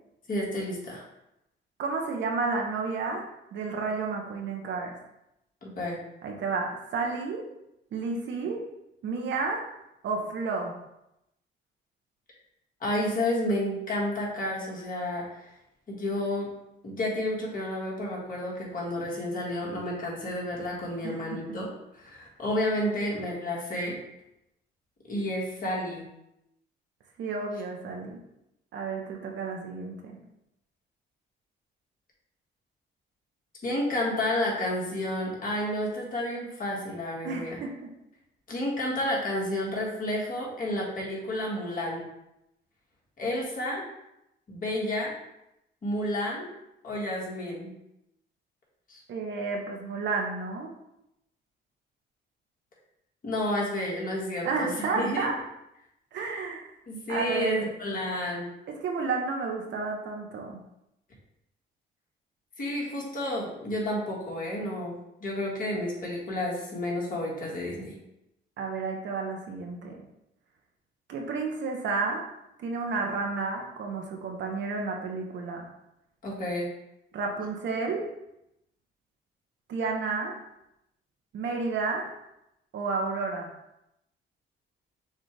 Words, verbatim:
Sí, estoy lista. ¿Cómo se llama la novia del Rayo McQueen en Cars? Ok. Ahí te va. ¿Sally, Lizzie, Mia o Flo? Ay, sabes, me encanta Cars, o sea, yo ya tiene mucho que no la veo, pero me acuerdo que cuando recién salió no me cansé de verla con mi hermanito. Obviamente me la sé y es Sally. Sí, obvio, Sally. A ver, te toca la siguiente. ¿Quién canta la canción? Ay, no, esta está bien fácil, a ver, mira. ¿Quién canta la canción Reflejo en la película Mulan? ¿Elsa, Bella, Mulan o Yasmín? Eh, pues Mulan, ¿no? No, es Bella, no es cierto, sí. Sí, A es ver, Mulan. es que Mulan no me gustaba tanto. Sí, justo yo tampoco, ¿eh? No, yo creo que de mis películas menos favoritas de Disney. A ver, ahí te va la siguiente. ¿Qué princesa tiene una rana como su compañero en la película? Ok. ¿Rapunzel, Tiana, Mérida o Aurora?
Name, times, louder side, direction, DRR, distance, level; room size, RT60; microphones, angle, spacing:
voice 1, 0.3-1.0 5.6-6.0 12.8-15.5 15.9-16.5 16.8-21.7 21.9-24.0 25.1-26.1 33.6-37.6 38.5-42.0 43.2-43.8 44.5-45.1 45.8-46.5 46.8-47.7 48.9-49.0 53.2-55.3 56.9-58.5 62.6-68.0 76.2-76.7, left 1 dB, 45° left, -3 dB, 1.6 m, -31 dB
voice 2, 1.8-3.2 3.5-4.9 6.2-7.4 7.9-8.6 9.0-9.6 10.0-10.8 21.0-21.6 23.0-23.1 27.2-28.2 28.7-30.1 37.2-37.9 49.1-50.7 54.4-55.4 56.1-56.7 57.1-57.6 58.7-60.6 68.6-69.9 71.1-72.2 72.6-75.7 77.1-78.1 79.7-80.3 81.3-82.1 82.7-83.5, right 4 dB, 65° right, 1 dB, 0.7 m, -31 dB
6.5 x 2.4 x 3.2 m, 0.86 s
cardioid pair, 90°, 20 cm